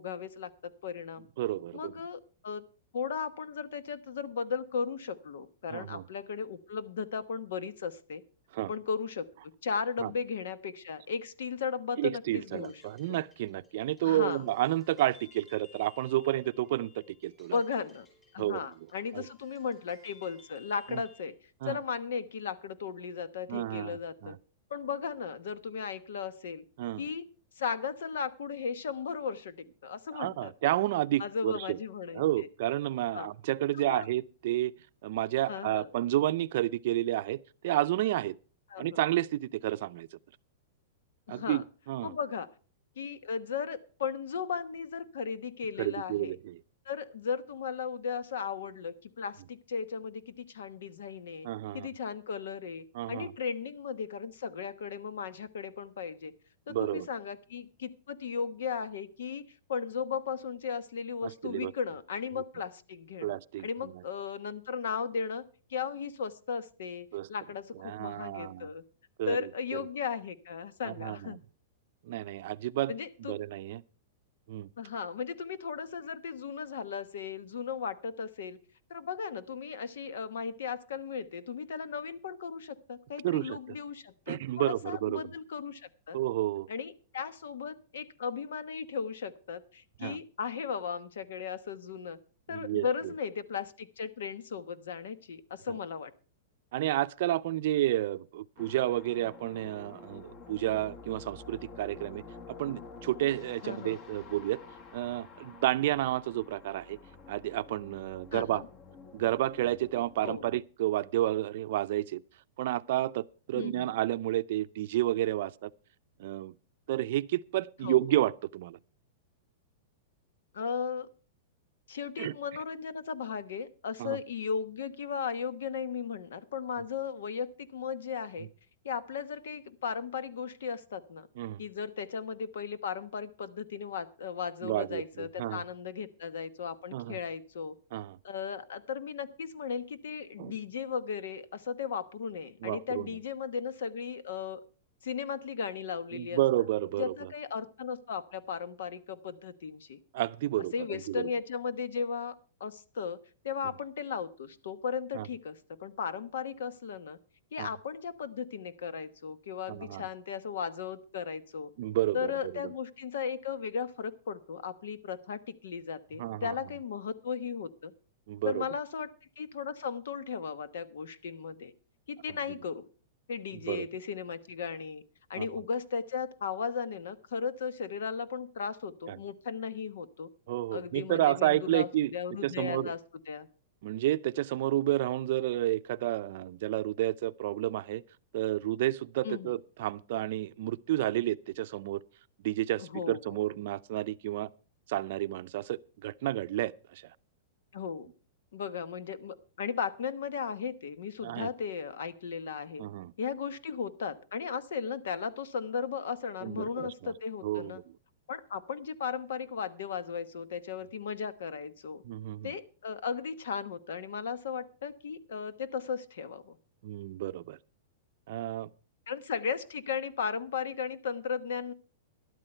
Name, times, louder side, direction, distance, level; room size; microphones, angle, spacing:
voice 1, 0.0-1.3 1.7-2.6 2.9-8.2 8.7-9.3 9.6-12.8 13.1-13.2 14.0-14.4 17.5-18.1 18.3-21.3 21.6-24.4 24.7-26.6 27.0-27.2 27.6-29.6 29.8-30.5 31.2-32.5 33.1-33.3 33.8-34.1 35.5-35.9 38.7-39.0 41.3-41.6 42.0-42.5 43.0-46.4 46.8-51.5 51.7-56.3 56.7-59.4 59.7-65.4 65.7-68.8 69.3-71.4 72.9-73.4 74.8-78.6 78.9-86.2 86.7-92.2 92.5-96.1 103.6-104.0 108.3-108.7 110.2-110.5 113.5-113.9 117.8-118.2 120.5-121.1 121.9-128.5 128.8-131.3 131.6-137.8 138.2-144.6 145.0-146.4 147.0-150.0 150.7-152.3 152.6-153.2 153.4-157.2 157.5-161.7 162.1-167.9 168.4-169.1 169.4-171.7 172.1-172.9 173.3-175.0 175.3-180.3 180.7-183.0 183.3-183.5 189.2-189.5 192.8-193.4 197.7-198.1 198.5-202.8 203.2-207.8 208.3-212.0 212.4-216.6 219.1-221.7, left 6 dB, 85° left, 1.1 m, -36 dB
voice 2, 1.4-1.9 5.7-6.0 8.5-8.7 10.0-10.1 12.0-17.6 18.4-18.7 19.1-19.3 20.9-21.0 21.6-21.8 23.5-24.3 26.8-27.0 30.1-31.8 32.1-34.7 35.0-38.4 38.8-40.1 41.3-42.1 45.8-46.6 51.4-51.9 52.9-53.3 56.7-57.1 61.2-61.7 62.3-62.4 63.2-63.7 67.1-67.3 67.8-68.7 69.2-69.8 70.8-71.4 72.0-72.9 73.3-73.8 74.5-74.7 83.2-83.8 84.3-85.2 86.1-86.7 90.0-90.2 92.5-92.9 96.7-104.6 104.9-107.0 107.3-108.6 109.1-112.2 112.6-115.7 116.2-116.5 116.9-118.8 122.2-122.3 124.0-124.2 131.4-131.6 134.6-135.6 136.9-137.2 137.9-138.2 140.4-140.5 142.6-143.1 146.1-147.1 150.1-151.3 155.2-155.3 157.6-157.7 159.7-160.1 161.8-162.3 166.2-166.5 168.3-168.6 173.7-173.8 175.4-175.5 179.1-179.2 180.5-182.1 182.4-182.9 183.8-188.0 188.3-192.0 192.4-194.5 194.9-197.0 201.2-201.5 202.8-203.1 206.4-207.1 207.4-207.7 212.0-212.5 216.8-217.6 218.3-218.7, right 14 dB, 60° right, 0.5 m, -31 dB
Cellphone Alarm Clock Long, 12.3-21.3, left 4 dB, 15° left, 7.6 m, -60 dB
sound 1, 98.6-110.6, left 4 dB, 30° left, 1.2 m, -50 dB
13.0 x 12.0 x 4.4 m
hypercardioid pair, 150°, 0 cm